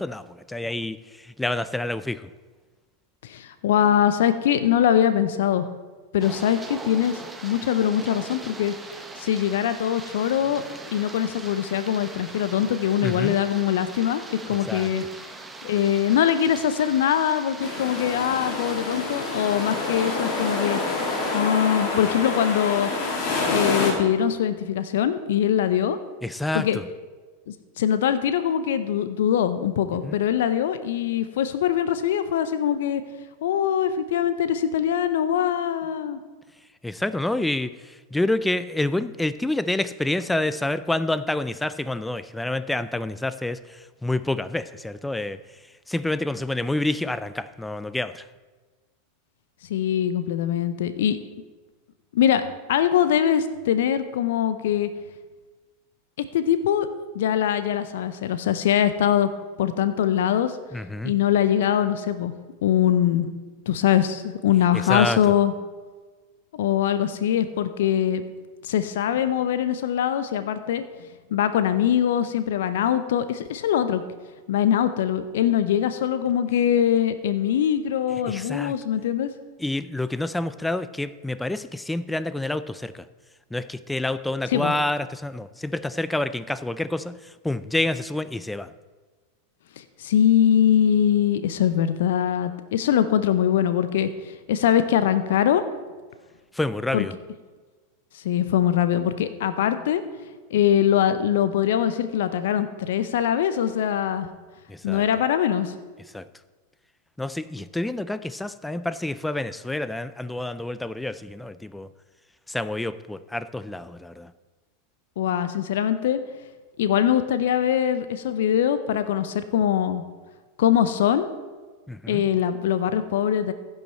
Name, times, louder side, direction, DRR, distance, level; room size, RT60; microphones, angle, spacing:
voice 1, 0.0-2.3 13.0-13.4 14.7-14.9 26.2-26.9 30.0-30.2 36.8-45.4 45.9-48.2 60.7-61.1 64.7-65.2 78.3-78.8 79.6-83.1 83.5-87.2 87.4-88.7 96.5-97.1 104.7-105.0 106.1-106.2 107.2-111.9 112.5-114.3 121.9-122.2, left 2 dB, 5° left, 14 dB, 0.4 m, -28 dB
voice 2, 3.2-5.7 6.1-8.7 9.2-10.6 10.9-15.0 15.6-20.8 21.3-22.9 23.5-26.0 26.5-26.8 27.5-33.0 33.4-36.2 49.7-51.2 52.1-52.4 52.7-54.9 56.3-56.9 57.1-59.3 59.6-60.6 61.0-62.3 62.6-63.3 63.7-65.5 66.5-68.2 68.6-70.8 71.3-74.0 74.5-79.3 84.5-84.7 89.8-95.7 96.9-97.0 98.1-100.0 100.5-104.3 104.8-105.7 115.2-116.2 116.8-120.0 120.6-121.3 122.1-123.5, left 10 dB, 70° left, 11 dB, 0.5 m, -22 dB
sound 1, 6.2-21.4, right 3 dB, 10° right, 1.0 m, -41 dB
sound 2, 17.6-23.9, left 3 dB, 45° left, 2.4 m, -27 dB
15.5 x 5.7 x 4.3 m, 1.4 s
hypercardioid pair, 95°, 0 cm